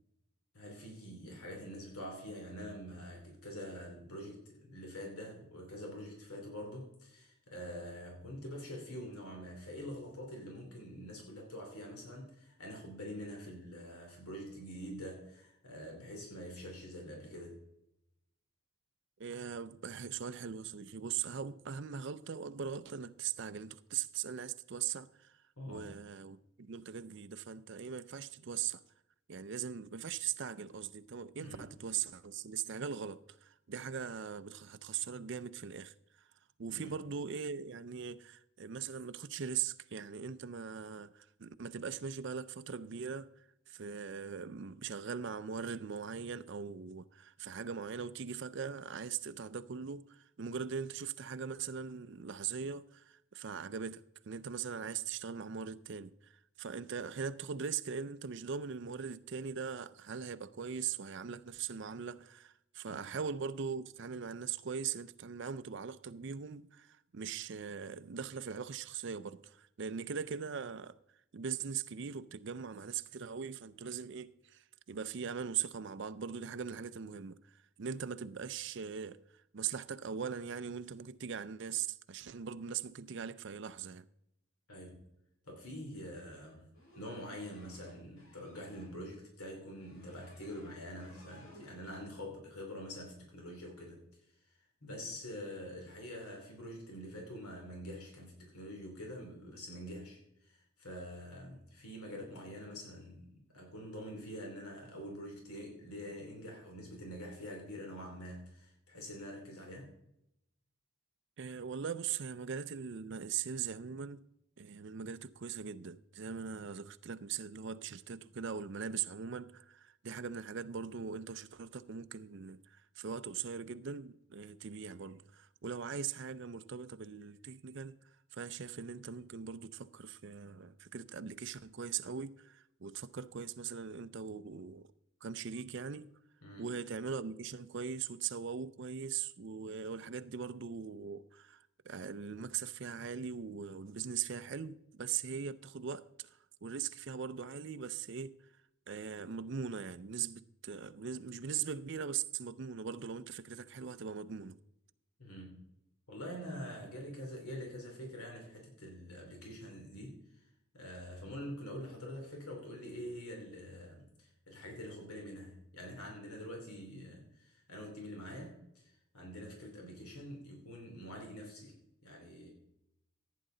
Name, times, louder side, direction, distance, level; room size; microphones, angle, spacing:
voice 1, 0.5-17.6 25.6-26.0 31.4-31.7 36.7-36.9 62.9-63.1 84.7-85.0 85.4-86.7 87.0-94.0 94.8-110.0 136.4-136.7 155.2-155.7 156.1-160.4 160.7-171.7 172.0-172.5, equal, 85° left, 2.8 m, -46 dB
voice 2, 19.2-25.4 25.7-28.8 29.3-35.9 36.6-43.3 43.7-71.0 71.3-79.2 79.5-84.1 111.4-114.2 114.6-128.0 128.3-134.9 135.2-136.1 136.6-148.4 148.9-154.6, right 7 dB, 55° right, 0.4 m, -40 dB
sound 1, 86.7-88.9 89.8-90.7 91.0-92.0, left 1 dB, 70° left, 3.9 m, -59 dB
15.0 x 9.3 x 3.8 m
head